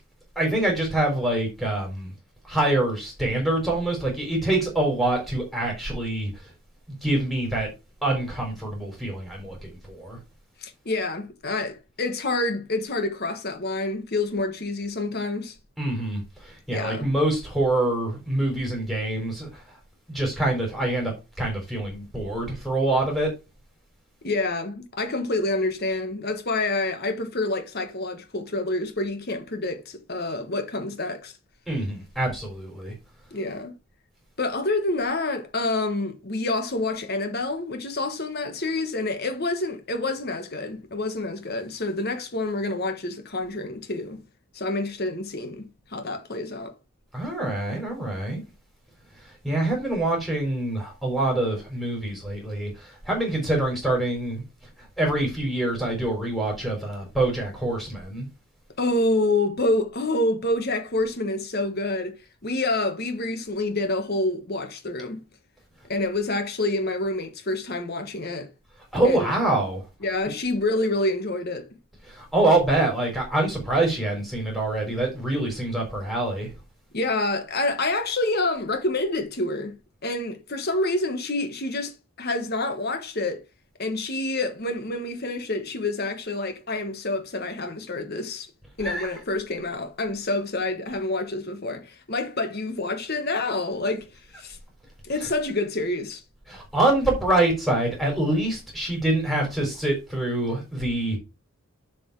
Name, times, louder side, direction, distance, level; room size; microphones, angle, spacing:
voice 1, 0.4-2.1 2.4-6.3 6.9-7.7 8.0-10.2 15.8-19.6 20.1-23.3 31.7-32.9 47.1-48.4 49.4-54.4 55.0-58.3 68.9-69.8 72.0-76.5 88.8-89.1 95.2-95.3 96.5-101.2, right 2 dB, ahead, 3.9 m, -25 dB
voice 2, 10.6-15.5 16.7-17.1 24.2-31.3 33.3-33.7 34.4-44.2 44.5-46.7 58.8-62.1 62.4-65.2 65.9-68.5 69.0-69.3 70.0-71.7 76.9-79.7 80.0-83.4 83.8-88.5 88.8-94.1 94.4-94.6 95.0-96.2, left 2 dB, 45° left, 1.3 m, -27 dB
7.6 x 5.2 x 4.7 m
head